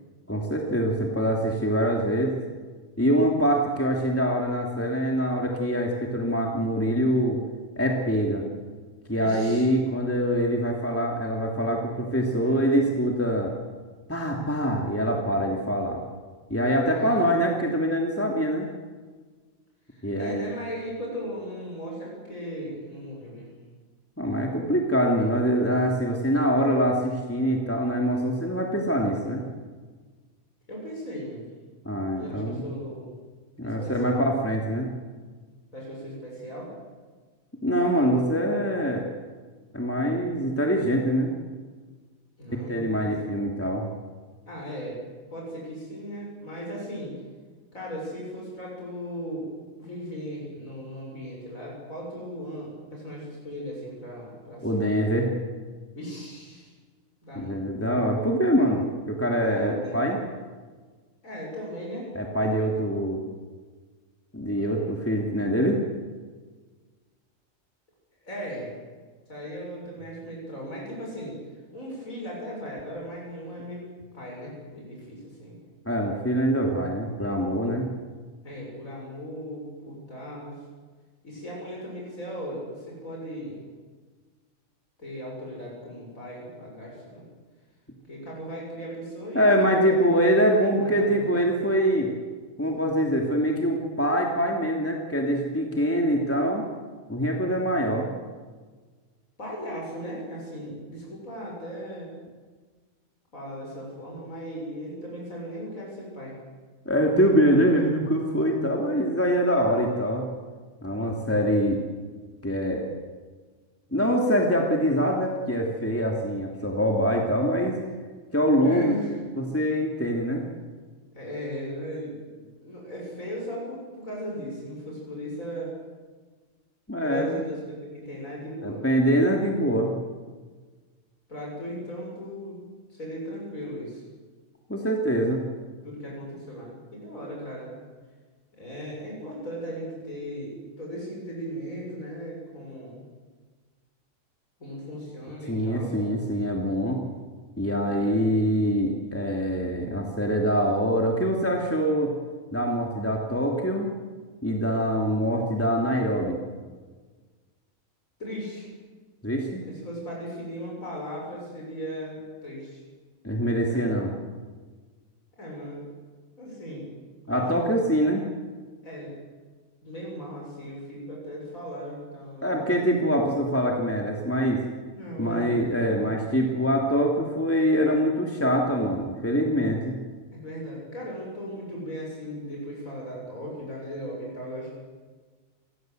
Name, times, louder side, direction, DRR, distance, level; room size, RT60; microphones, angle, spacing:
voice 1, 0.3-2.4 3.0-7.4 7.8-8.4 9.1-13.5 14.1-16.0 16.5-18.7 20.0-20.4 24.2-29.4 31.8-32.6 33.6-34.9 37.6-39.1 39.7-41.3 42.7-43.8 54.6-55.3 57.3-60.2 62.1-63.2 64.3-65.8 75.9-77.9 89.3-92.1 92.6-96.6 97.1-98.1 106.9-110.2 110.8-111.8 112.4-112.9 113.9-117.8 118.3-119.0 119.4-120.4 126.9-127.3 128.6-129.9 134.7-135.4 145.5-147.0 147.6-152.1 152.5-153.9 154.4-156.4 159.2-159.6 163.2-164.1 167.3-168.2 172.4-174.6 175.2-180.0, equal, 10° left, 1 dB, 2.9 m, -24 dB
voice 2, 9.2-9.6 12.4-12.9 16.9-17.5 19.9-23.5 30.7-31.5 32.2-33.1 33.6-34.3 35.7-36.7 42.4-43.4 44.5-45.0 45.3-47.2 47.7-54.8 56.0-56.7 57.2-57.6 59.4-60.0 61.2-62.1 68.2-68.8 69.3-73.9 74.1-75.6 78.4-80.6 81.2-83.6 85.0-87.2 88.1-90.1 90.7-91.5 99.4-102.1 103.3-106.4 118.6-119.2 121.1-125.8 127.0-128.8 131.3-132.6 132.9-134.0 135.8-137.7 138.6-143.0 144.6-146.0 147.8-148.3 158.2-158.7 159.6-162.8 163.6-163.8 165.4-165.9 166.4-166.9 167.3-167.7 168.8-169.1 169.8-172.6 174.9-176.2 180.3-184.7, equal, 75° left, -2 dB, 7.0 m, -37 dB
29.0 x 20.0 x 8.0 m, 1.4 s
omnidirectional pair, 1.4 m